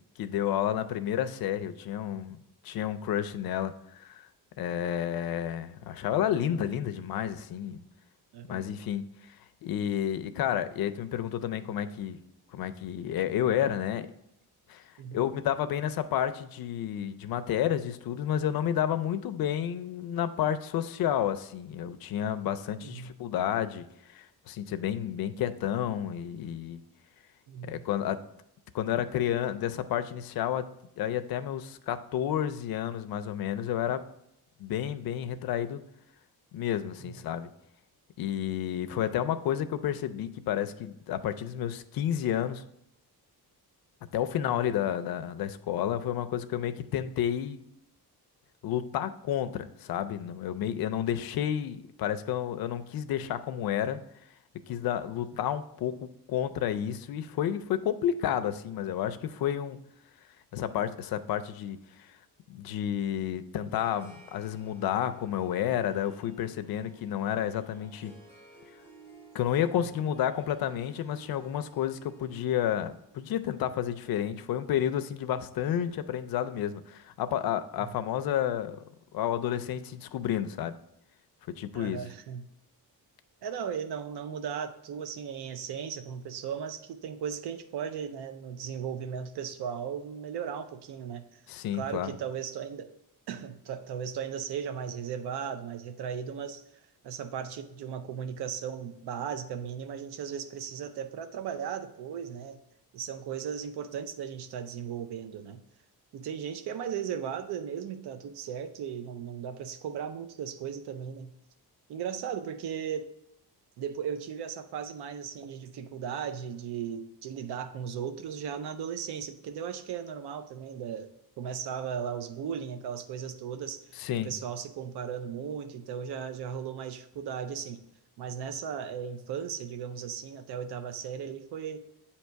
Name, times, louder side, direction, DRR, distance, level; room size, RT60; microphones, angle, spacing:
voice 1, 0.2-2.4 2.6-4.3 4.6-7.8 8.5-9.4 9.6-12.2 12.5-14.1 14.7-14.8 15.1-26.8 27.7-28.2 28.7-30.7 31.0-34.0 34.6-35.8 36.5-37.5 38.2-42.6 44.1-47.6 48.6-54.0 54.7-59.8 60.5-61.8 62.5-68.1 69.3-78.8 79.1-80.7 81.5-82.0 91.5-92.1 124.0-124.3, left 10 dB, 65° left, 11 dB, 0.5 m, -31 dB
voice 2, 8.3-8.7 15.0-15.2 22.8-23.1 27.5-27.8 37.0-37.1 77.8-77.9 81.7-82.4 83.4-91.2 91.7-92.9 93.3-96.6 97.0-102.6 102.9-105.6 106.1-111.3 111.9-113.1 113.8-121.1 121.4-123.8 124.2-127.8 128.2-131.8, right 8 dB, 75° right, 9 dB, 0.6 m, -36 dB
Harp, 63.5-75.2, right 3 dB, 35° right, 2.1 m, -57 dB
8.1 x 2.9 x 4.5 m, 0.80 s
wide cardioid pair, 155°, 40 cm